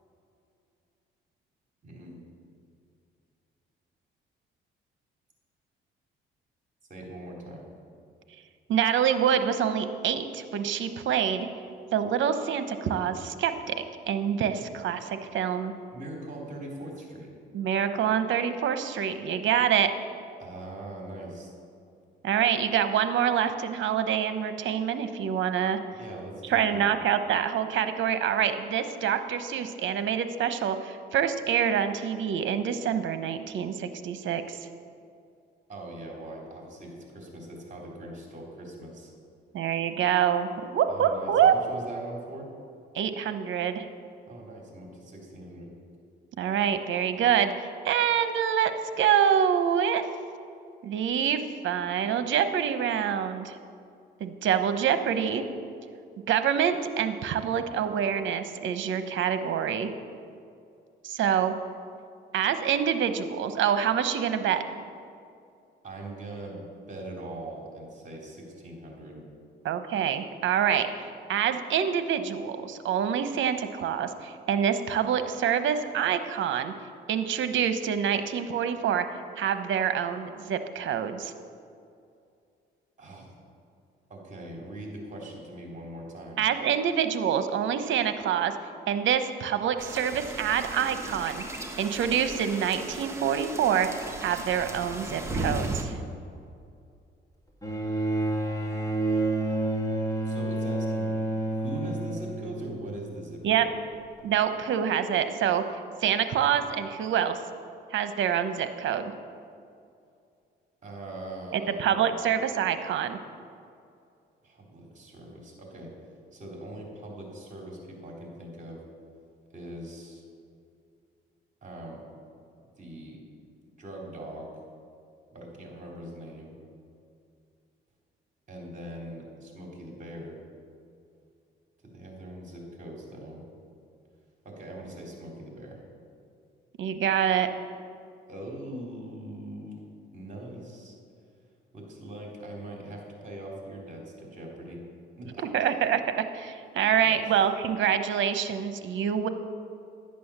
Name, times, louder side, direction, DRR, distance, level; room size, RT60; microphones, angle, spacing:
voice 1, 1.8-2.2 6.9-7.6 15.9-17.3 20.4-21.5 25.9-27.0 35.7-39.1 40.9-42.5 44.3-45.7 65.8-69.2 83.0-83.3 84.1-86.5 100.3-101.1 101.5-103.7 110.8-112.0 114.4-115.9 116.3-118.8 119.5-120.2 121.6-122.0 122.8-123.2 123.8-124.5 125.3-126.6 128.5-130.4 131.9-133.4 134.4-135.8 138.3-139.8 140.1-141.0 141.7-144.8 145.2-145.4 147.0-147.2, right 1 dB, 40° right, -1 dB, 3.8 m, -41 dB
voice 2, 8.7-11.5 11.9-15.7 17.5-19.9 22.2-25.8 26.5-34.7 39.5-41.5 42.9-43.8 46.4-48.7 49.0-50.0 50.8-53.6 54.2-55.4 56.3-59.9 61.0-61.5 62.3-64.6 69.6-76.7 77.1-79.0 79.4-81.3 86.4-88.5 88.9-91.4 91.8-93.9 94.2-96.0 103.4-103.7 104.2-105.6 106.0-107.4 107.9-109.1 111.5-113.2 136.8-137.5 145.5-149.3, right 8 dB, 75° right, 9 dB, 0.9 m, -26 dB
sound 1, 89.8-95.8, right 2 dB, 15° right, 1.6 m, -36 dB
Bowed string instrument, 97.6-103.1 104.2-104.3, right 2 dB, 15° left, 2.5 m, -29 dB
11.5 x 8.6 x 7.2 m, 2.4 s
cardioid pair, 90°, 20 cm